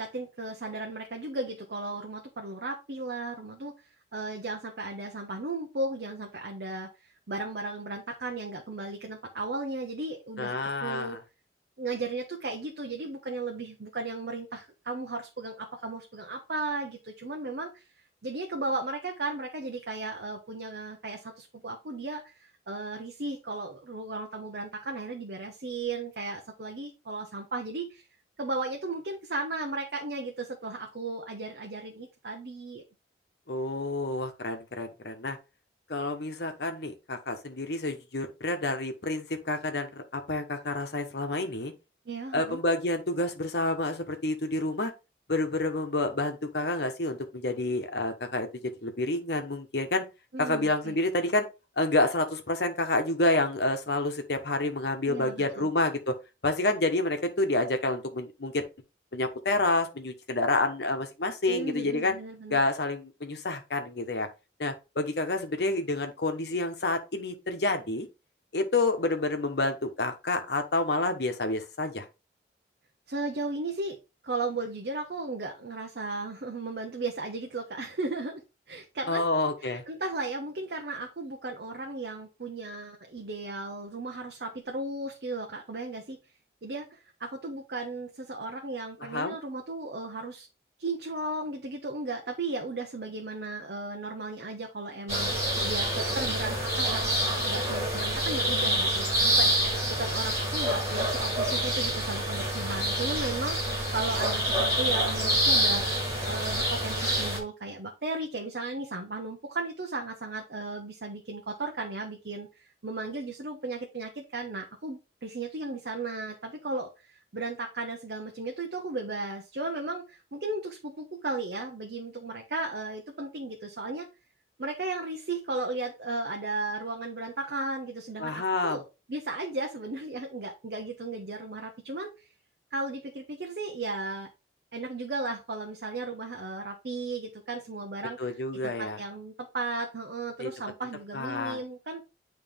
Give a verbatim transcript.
tingkatin kesadaran mereka juga gitu kalau rumah tuh perlu rapi lah, rumah tuh, eee, jangan sampai ada sampah numpuk, jangan sampai ada barang-barang berantakan yang nggak kembali ke tempat awalnya. Jadi udah aku Nah, ngajarinnya tuh kayak gitu. Jadi bukan yang lebih bukan yang merintah, "Kamu harus pegang apa kamu harus pegang apa," gitu. Cuman memang jadinya kebawa mereka kan, mereka jadi kayak, eee, punya kayak satu sepupu aku dia, eee, risih kalau ruang tamu berantakan akhirnya diberesin, kayak satu lagi kalau sampah. Jadi kebawanya tuh mungkin ke sana merekanya gitu setelah aku ajarin-ajarin itu tadi. oh, wah keren keren keren. Nah, kalau misalkan nih Kakak sendiri sejujurnya dari prinsip Kakak dan r apa yang Kakak rasain selama ini, Iya, eee, heeh. pembagian tugas bersama seperti itu di rumah bener-bener memba bantu Kakak nggak sih untuk menjadi, eee, Kakak itu jadi lebih ringan mungkin? Kan Kakak Mmm, bilang oke. sendiri tadi kan, eee, nggak seratus persen Kakak juga yang, eee, selalu setiap hari mengambil Iya, bagian heeh. rumah gitu. Pasti kan jadi mereka itu diajarkan untuk men mungkin menyapu teras, menyuci kendaraan, eee, masing-masing Mmm, gitu. Jadi kan mhm, bener bener. nggak saling menyusahkan gitu ya. Nah, bagi Kakak sebenarnya dengan kondisi yang saat ini terjadi, itu bener-bener membantu Kakak atau malah biasa-biasa saja? Sejauh ini sih kalau buat jujur aku nggak ngerasa membantu biasa aja gitu loh, Kak. Karena Oh, oke. entahlah ya, mungkin karena aku bukan orang yang punya ideal rumah harus rapi terus gitu loh, Kak, kebayang nggak sih? Jadi ya, aku tuh bukan seseorang yang pengennya Paham? rumah tuh, eee, harus kinclong gitu-gitu, enggak. Tapi ya udah sebagaimana, eee, normalnya aja kalau emang dia te terberantakan harus beres-beres berantakan, ya udah gitu. Bukan bukan orang aku nggak nggak seobsesif itu gitu sama kebersihan. Cuma memang kalau ada sesuatu yang menurutku udah, eee, berpotensi timbul kayak bakteri, kayak misalnya nih sampah numpuk kan itu sangat-sangat, eee, bisa bikin kotor kan ya, bikin memanggil justru penyakit-penyakit kan. Nah, aku risihnya tuh yang di sana. Tapi kalau berantakan dan segala macamnya tuh, itu aku bebas. Cuma memang mungkin untuk sepupuku kali ya, bagi untuk mereka, eee, itu penting gitu. Soalnya mereka yang risih kalau lihat, eee, ada ruangan berantakan gitu, sedangkan aku tuh Paham. biasa aja sebenarnya, nggak nggak gitu ngejar rumah rapi. Cuman kalau dipikir-pikir sih ya enak juga lah kalau misalnya rumah, eee, rapi gitu kan, semua barang Betul di juga tempat ya, yang tepat heeh, di terus tempat sampah yang juga tepat. minim, kan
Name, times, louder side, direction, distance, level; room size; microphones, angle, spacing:
voice 1, 0.0-3.7 4.1-11.2 11.8-17.8 18.2-28.1 28.4-32.8 42.1-42.6 50.3-51.0 55.1-55.7 61.5-62.6 73.1-74.0 74.2-78.4 78.7-79.2 79.6-86.2 86.6-90.5 90.8-105.8 106.2-124.1 124.6-128.8 129.1-132.3 132.7-134.3 134.7-138.3 138.6-142.0, right 2 dB, 65° right, 0.8 m, -35 dB
voice 2, 10.4-11.2 33.5-35.4 35.9-41.7 42.3-44.9 45.3-48.5 48.8-50.0 50.4-51.4 51.8-56.1 56.4-58.6 59.1-62.1 62.5-64.3 64.6-68.1 68.5-72.0 79.1-79.8 89.0-89.4 128.2-128.8 138.2-139.0 140.4-140.5 141.1-141.6, left 2 dB, 70° left, 1.0 m, -29 dB
sound 1, 95.1-107.4, equal, 15° right, 2.7 m, -27 dB
9.0 x 3.2 x 3.6 m
head